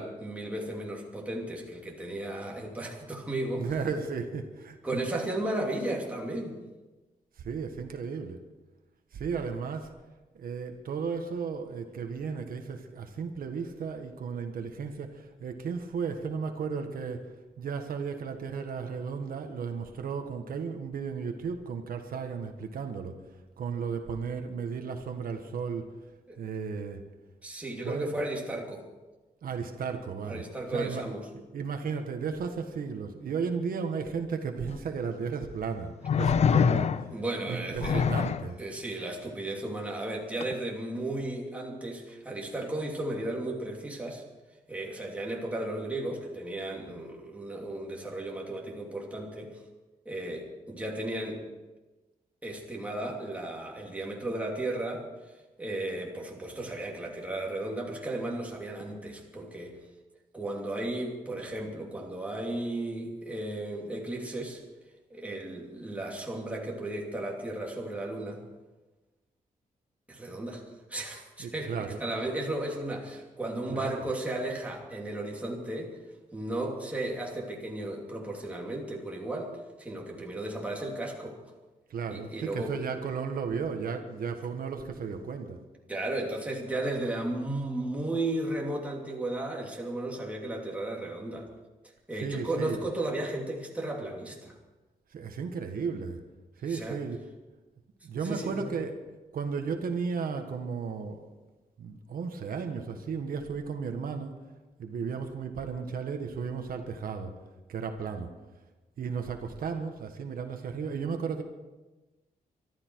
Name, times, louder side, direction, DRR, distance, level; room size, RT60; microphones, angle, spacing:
voice 1, 0.0-3.7 4.8-6.6 26.3-26.4 27.4-28.9 30.2-31.2 36.4-36.5 37.1-38.1 38.6-44.2 44.7-49.6 50.0-51.4 52.4-55.1 55.6-59.8 60.3-64.6 65.1-68.4 70.1-70.6 70.9-76.0 76.3-81.4 82.1-82.8 85.9-91.5 92.1-94.6 96.7-97.0 98.2-98.7, right 1 dB, 10° right, -1 dB, 2.7 m, -34 dB
voice 2, 3.6-4.8 7.4-8.4 9.1-9.9 10.3-17.3 17.6-23.1 23.6-25.8 26.4-27.0 27.8-28.1 29.4-30.4 30.7-31.0 31.5-37.1 37.5-38.6 71.4-72.0 73.7-74.0 81.9-85.6 92.2-92.8 95.1-96.2 96.6-97.2 98.0-98.9 99.3-101.3 101.8-104.3 104.8-107.3 107.7-108.3 109.0-111.4, right 5 dB, 75° right, 5 dB, 1.5 m, -34 dB
sound 1, 34.7-34.8 36.0-37.3 37.8-38.5 40.4-40.5, left 7 dB, 45° left, 0.5 m, -25 dB
24.0 x 13.0 x 4.7 m, 1.2 s
wide cardioid pair, 165°, 15 cm